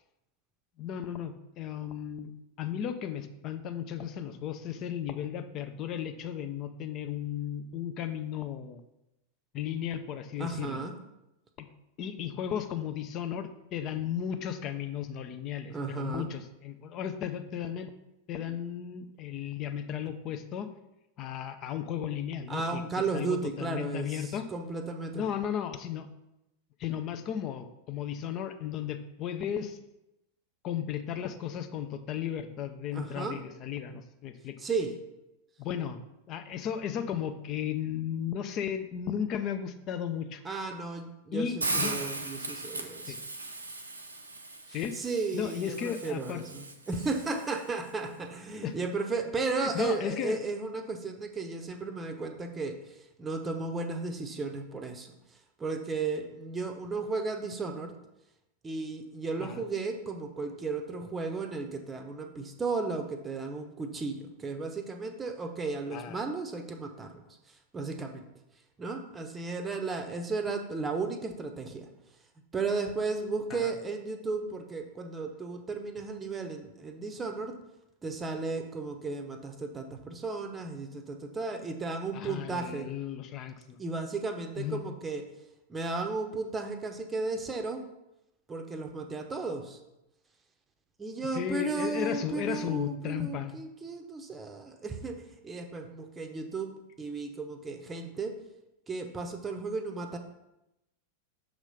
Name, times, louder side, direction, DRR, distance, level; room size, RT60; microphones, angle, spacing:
voice 1, 0.8-2.3 2.6-8.8 9.5-10.8 11.6-11.7 12.0-17.9 18.3-20.7 21.2-24.5 25.1-26.1 26.8-29.8 30.6-34.6 35.6-36.0 36.3-40.4 41.3-42.0 43.1-43.2 44.7-45.0 45.3-46.4 48.6-48.8 49.6-50.4 59.4-59.6 65.9-66.2 73.5-73.7 82.1-83.8 84.6-84.8 91.3-93.5, left 9 dB, 35° left, 9 dB, 0.5 m, -35 dB
voice 2, 10.4-10.9 15.7-16.3 18.5-18.6 22.5-25.3 32.9-33.4 34.6-34.9 40.4-43.2 44.7-55.1 55.6-57.9 58.6-67.2 67.7-68.2 68.8-71.9 72.5-77.6 78.0-82.9 83.8-85.2 85.7-87.8 88.5-89.8 91.0-98.4 98.9-100.2, right 3 dB, 15° right, 5 dB, 0.7 m, -34 dB
Hiss, 41.6-47.7, right 2 dB, 80° right, 0.6 m, -37 dB
6.3 x 3.1 x 5.2 m, 0.89 s
figure-of-eight pair, 90°, 0 cm